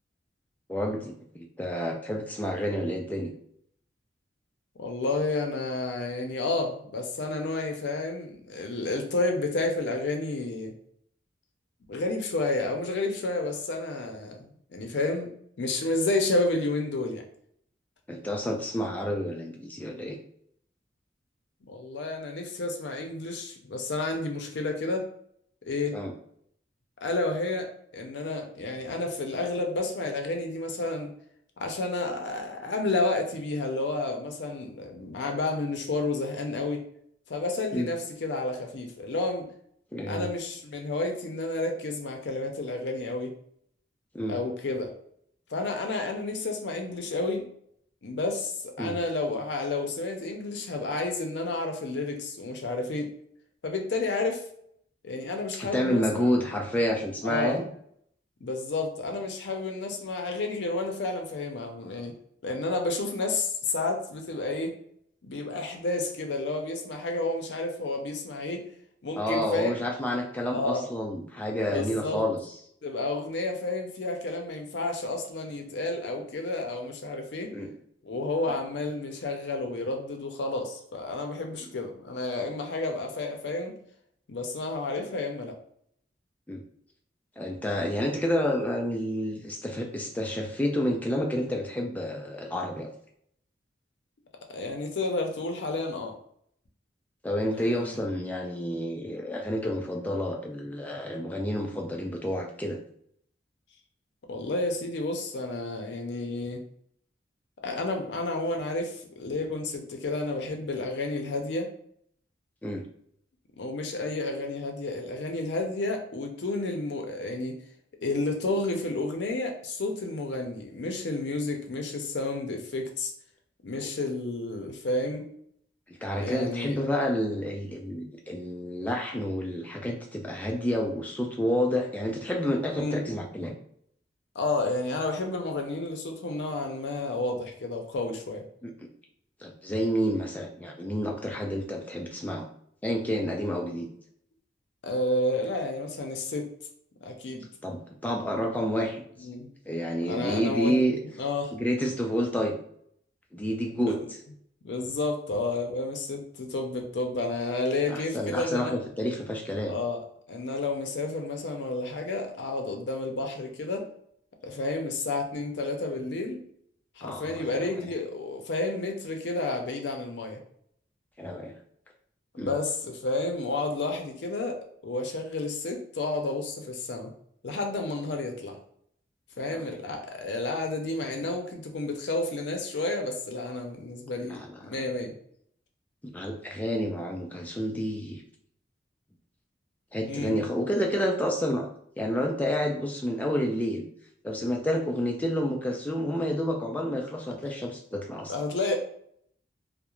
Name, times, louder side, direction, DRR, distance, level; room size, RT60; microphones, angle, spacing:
voice 1, 0.7-3.3 18.1-20.2 25.9-26.1 37.7-37.9 39.9-40.3 44.1-44.4 48.8-49.0 55.6-57.6 69.2-72.4 77.5-77.7 78.5-78.6 86.5-86.6 87.4-92.9 97.2-102.8 112.6-112.8 123.8-123.9 125.9-133.6 138.6-138.7 139.4-142.5 142.8-143.9 147.6-149.3 149.7-151.0 151.5-152.6 153.3-154.0 157.9-159.7 167.0-167.7 171.2-171.5 172.4-172.5 179.4-179.8 184.3-184.8 186.1-188.2 189.9-191.7 192.0-193.9 194.2-198.3, equal, 10° left, 1 dB, 0.3 m, -29 dB
voice 2, 4.8-10.7 11.9-15.3 15.6-17.2 21.7-25.1 25.7-26.0 27.0-31.1 31.6-36.8 37.3-39.5 40.1-43.3 44.3-44.9 45.5-47.5 48.0-53.1 53.6-54.4 55.0-56.3 57.2-57.6 58.4-62.1 62.4-64.7 65.2-68.7 69.0-69.7 70.5-70.8 71.7-72.2 72.8-77.5 78.0-83.8 84.3-85.6 94.5-96.1 97.5-98.0 104.3-106.6 107.6-111.7 113.6-117.6 118.0-123.1 123.6-125.3 126.2-126.8 132.7-133.0 134.3-138.4 144.8-146.5 147.0-147.5 149.2-149.5 150.1-150.7 151.2-151.5 153.7-154.0 154.6-158.7 159.6-160.0 160.3-163.9 164.4-166.4 167.0-170.4 172.3-177.1 177.4-178.6 179.4-185.1 190.1-190.4 198.3-198.8, left 2 dB, 70° left, 3 dB, 0.5 m, -31 dB
2.3 x 2.0 x 2.9 m, 0.66 s
head